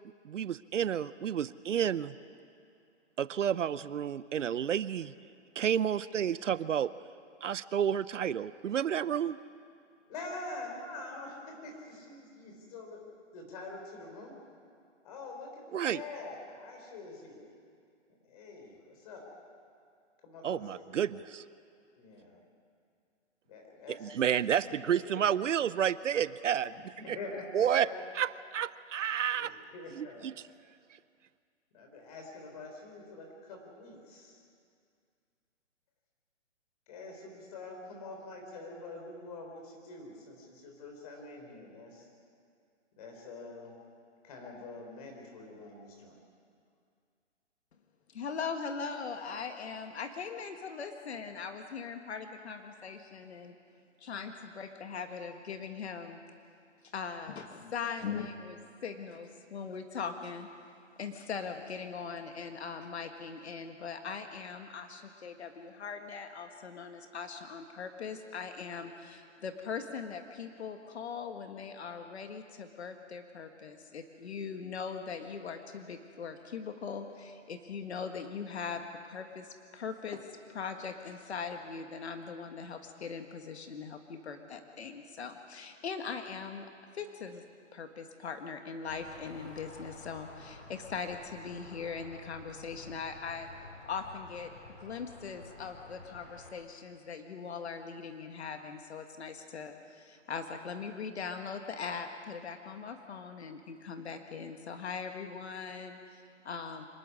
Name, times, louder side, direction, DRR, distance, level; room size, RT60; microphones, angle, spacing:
voice 1, 0.2-2.1 3.2-5.1 5.6-6.9 7.4-9.4 15.7-16.0 20.4-21.4 24.0-27.2 27.5-27.9 28.2-29.5 29.9-30.3, right 9 dB, 80° right, 17 dB, 0.7 m, -30 dB
voice 2, 10.1-13.0 13.3-14.4 15.0-17.5 18.3-19.3 20.2-21.0 22.0-22.4 23.5-24.4 24.7-24.8 25.1-25.2 26.7-28.1 29.2-30.3 31.7-34.4 36.9-42.1 43.0-43.8 44.2-46.2, left 3 dB, 30° left, 1 dB, 4.3 m, -45 dB
voice 3, 48.1-53.5 54.0-56.2 56.9-60.5 61.0-87.4 87.7-93.5 93.8-94.5 94.8-106.9, left 5 dB, 60° left, 6 dB, 1.7 m, -40 dB
sound 1, 88.9-96.5, left 2 dB, 85° left, 5.1 m, -51 dB
26.0 x 11.5 x 9.7 m, 2.3 s
hypercardioid pair, 165°, 37 cm